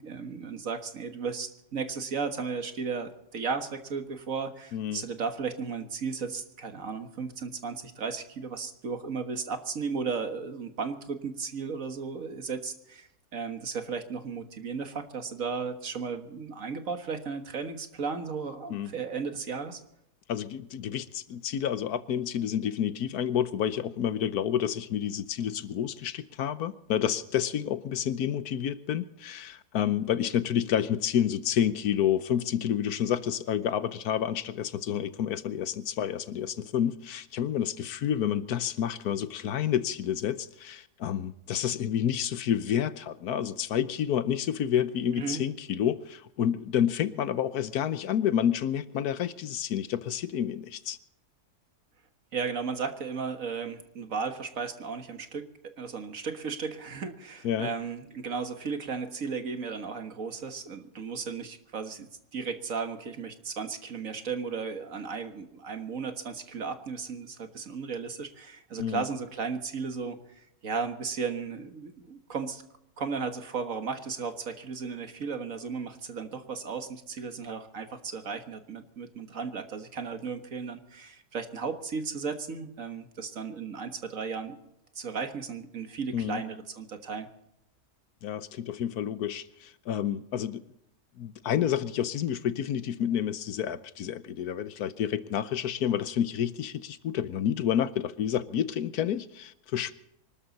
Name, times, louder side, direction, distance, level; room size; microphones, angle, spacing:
voice 1, 0.0-19.8 45.2-45.4 52.3-72.6 73.0-84.6 85.0-87.3, right 5 dB, 60° right, 1.9 m, -35 dB
voice 2, 4.7-5.0 18.7-18.9 20.3-51.0 57.4-57.7 68.8-69.0 86.1-86.4 88.2-90.6 91.2-99.9, left 9 dB, 75° left, 1.3 m, -29 dB
24.0 x 13.0 x 4.1 m
omnidirectional pair, 1.7 m